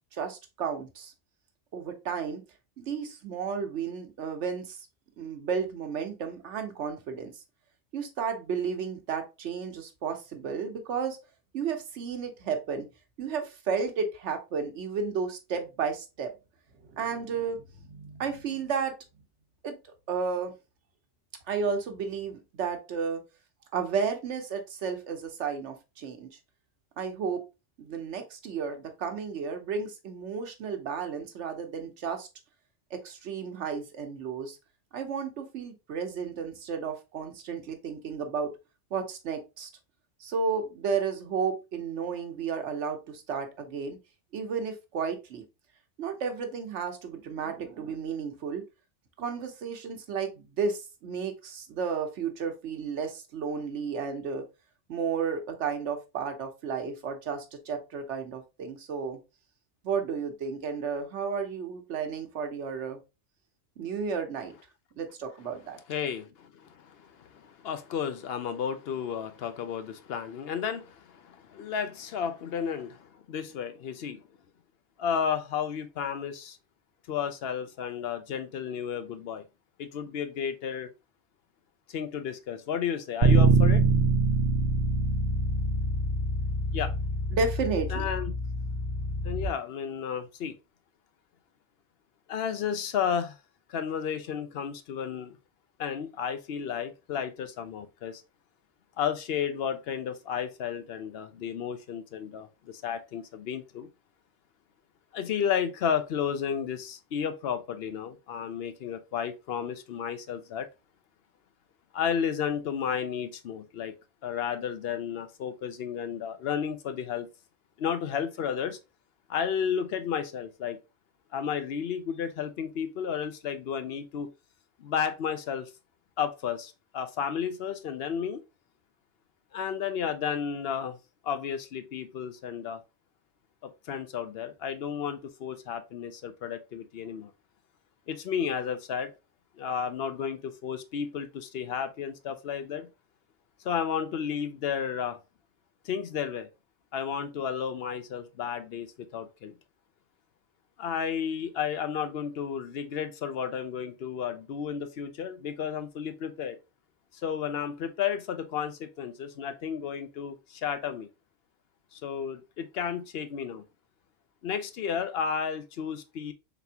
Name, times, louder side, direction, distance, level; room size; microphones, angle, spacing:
voice 1, 0.1-1.1 1.7-2.4 2.8-4.8 5.2-7.3 7.9-11.2 11.5-12.9 13.2-16.3 16.8-18.9 19.6-19.8 20.1-20.5 21.5-23.2 23.7-26.3 27.0-27.4 27.8-32.3 32.9-34.6 34.9-38.5 38.9-39.7 40.2-44.0 44.3-45.4 46.0-48.6 49.2-54.4 54.9-59.2 59.8-63.0 63.8-64.5 65.0-65.8 87.3-88.1, right 6 dB, 90° right, 1.1 m, -32 dB
voice 2, 65.9-74.2 75.0-76.6 77.1-79.4 79.8-80.9 81.9-83.8 86.7-86.9 87.9-88.3 89.2-90.6 92.3-93.4 93.7-95.3 95.8-98.2 99.0-103.9 105.1-110.7 111.9-113.9 114.2-117.3 117.8-118.8 119.3-120.8 121.3-124.3 124.8-125.7 126.2-128.4 129.5-131.0 131.2-132.8 133.6-137.3 138.1-139.1 139.6-142.9 143.6-145.2 145.8-146.5 146.9-149.5 150.8-156.6 157.2-161.1 161.9-163.6 164.4-166.3, left 7 dB, 65° left, 0.8 m, -32 dB
Bass guitar, 83.2-89.5, right 3 dB, 50° right, 1.0 m, -25 dB
4.0 x 3.4 x 2.8 m
omnidirectional pair, 1.2 m